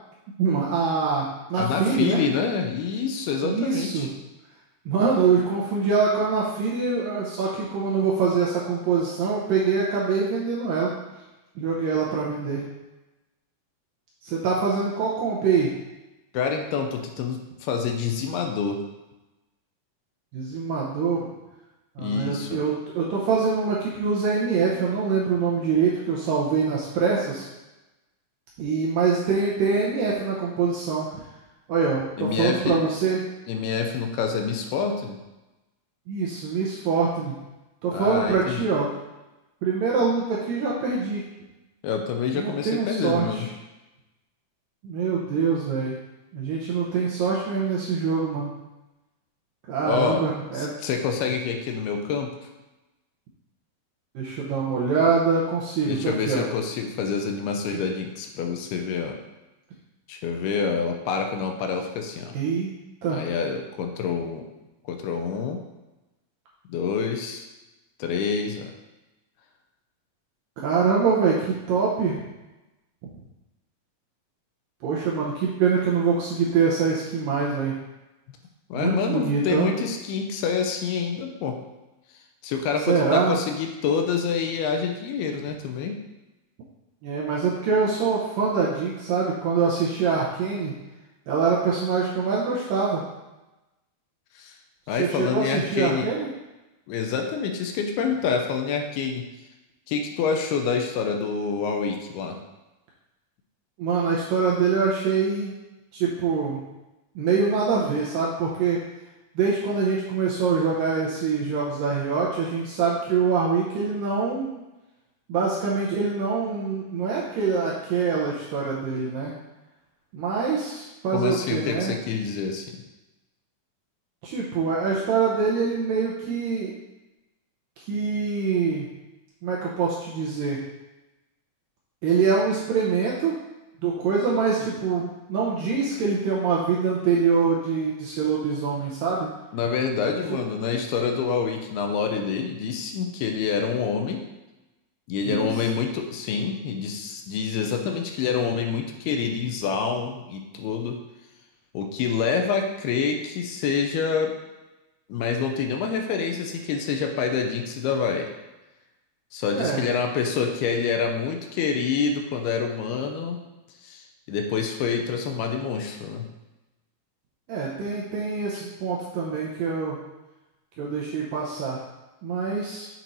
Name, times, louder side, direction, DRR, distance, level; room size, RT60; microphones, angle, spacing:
voice 1, 0.4-2.2 3.4-4.1 4.9-10.9 11.6-12.7 14.2-15.7 20.3-21.3 22.0-27.4 28.6-31.2 31.7-33.2 36.1-37.3 37.8-38.9 39.6-41.3 42.3-43.5 44.8-46.0 46.3-48.5 49.7-50.7 54.2-56.4 57.7-57.8 62.3-62.7 63.0-63.3 70.6-72.2 74.8-77.8 78.7-79.7 82.9-83.4 87.0-90.7 91.3-93.0 95.0-96.3 103.8-105.5 105.9-106.6 107.2-108.8 109.4-114.5 115.3-119.3 120.1-121.9 124.2-126.7 127.8-128.9 129.4-130.6 132.0-133.4 133.8-139.3 140.3-140.4 145.2-145.5 159.5-159.8 167.5-170.0 170.8-171.8 172.2-172.9, right 5 dB, 75° right, -4 dB, 2.2 m, -24 dB
voice 2, 1.6-4.1 16.3-18.8 22.0-22.6 32.2-32.8 33.5-35.2 37.9-38.7 41.8-43.5 49.8-50.2 50.5-52.5 55.9-59.2 60.1-62.3 63.1-64.5 64.9-65.6 66.7-67.5 68.0-68.7 78.7-81.6 82.4-86.0 94.4-94.5 94.9-96.1 96.9-99.3 99.9-102.4 121.1-122.8 139.5-144.2 145.1-151.0 151.7-154.3 155.1-158.3 159.3-163.4 163.8-166.3, left 6 dB, 80° left, 4 dB, 2.5 m, -27 dB
7.6 x 4.4 x 4.0 m, 1.0 s
omnidirectional pair, 4.7 m